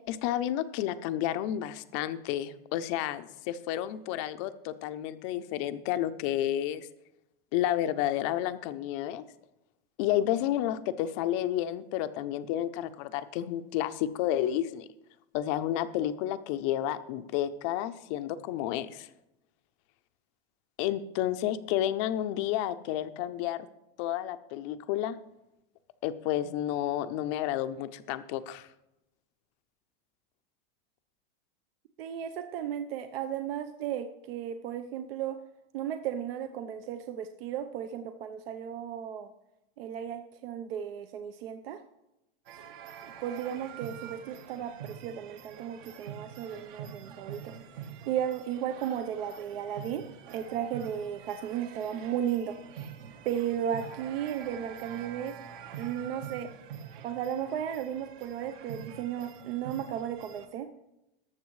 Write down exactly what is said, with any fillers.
Estaba viendo que la cambiaron bastante, o sea, se fueron por algo totalmente diferente a lo que es la verdadera Blancanieves. Y hay veces en los que te sale bien, pero también tienen que recordar que es un clásico de Disney. O sea, es una película que lleva décadas siendo como es. Entonces, que vengan un día a querer cambiar toda la película, eh, pues no, no me agradó mucho tampoco. Sí, exactamente. Además de que, por ejemplo, no me terminó de convencer su vestido, por ejemplo, cuando salió el live action de Cenicienta, pues digamos que su vestido estaba precioso, me encantó muchísimo, ha sido de uno de mis favoritos. Y al- igual como de la de Aladdin, el traje de Jasmine estaba muy lindo. Pero aquí el de Blancanieves, no sé, o sea, a lo mejor eran los mismos colores, pero el diseño no me acabó de convencer.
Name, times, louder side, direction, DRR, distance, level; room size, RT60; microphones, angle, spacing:
voice 1, 0.1-6.9 7.5-9.2 10.0-14.9 15.3-19.1 20.8-23.7 24.0-25.2 26.0-28.7, left 12 dB, 35° left, 12 dB, 0.5 m, -31 dB
voice 2, 32.0-35.4 35.7-39.3 39.8-41.8 43.0-47.6 48.1-50.0 50.3-52.5 53.2-55.4 55.8-56.5 57.0-60.7, right 9 dB, 80° right, 8 dB, 0.8 m, -34 dB
sound 1, 42.5-60.5, right 8 dB, 60° right, 1.3 m, -46 dB
19.0 x 7.4 x 3.1 m, 0.92 s
supercardioid pair, 175°, 29 cm